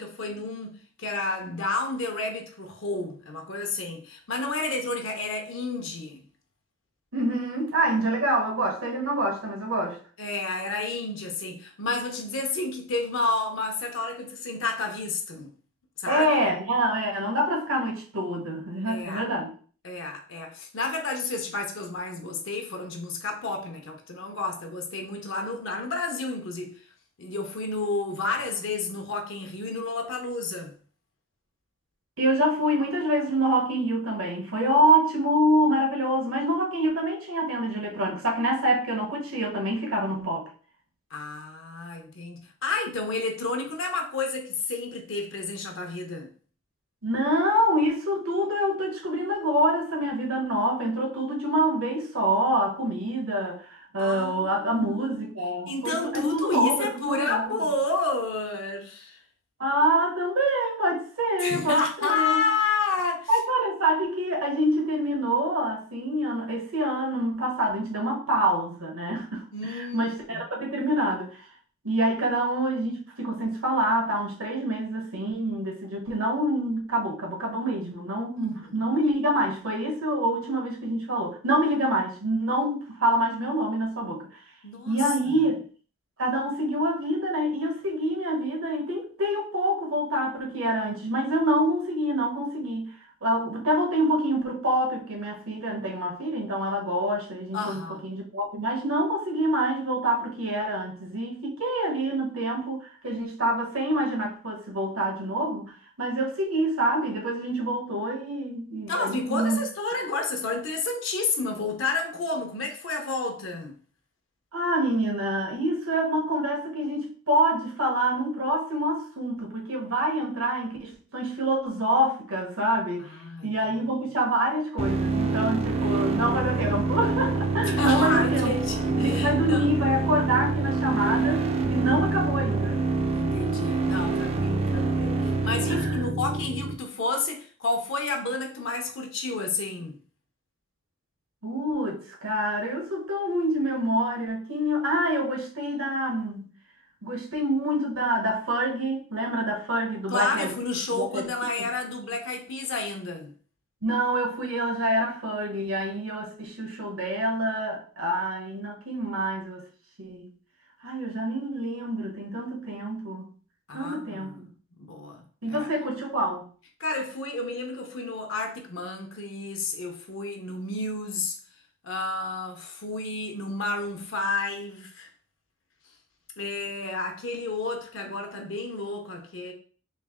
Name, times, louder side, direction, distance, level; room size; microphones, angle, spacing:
voice 1, 0.0-6.2 10.2-15.5 16.0-16.5 18.9-19.3 19.8-26.7 27.2-30.8 41.1-46.3 54.0-55.3 55.7-59.2 61.4-63.3 69.5-70.4 78.4-78.7 84.6-85.0 85.2-85.3 97.5-98.0 108.9-113.8 123.2-123.5 127.6-129.7 133.1-140.0 150.1-153.3 163.7-164.5 164.8-165.2 165.5-165.7 166.8-171.3 171.8-175.1 176.4-179.5, left 3 dB, 65° left, 0.6 m, -30 dB
voice 2, 7.1-10.0 16.1-19.5 32.2-40.4 47.0-57.5 59.6-62.4 63.3-71.4 71.8-84.3 84.8-85.6 86.2-92.9 93.2-105.7 106.0-109.6 114.5-123.1 123.4-128.5 128.9-132.8 135.7-136.0 141.4-146.5 147.0-150.5 150.9-151.2 151.6-151.7 153.8-159.6 160.0-160.3 160.8-163.3 163.7-164.5 165.4-166.5, right 1 dB, 85° right, 1.1 m, -26 dB
sound 1, 124.8-136.8, right 3 dB, 30° right, 0.3 m, -26 dB
3.2 x 3.0 x 3.5 m
head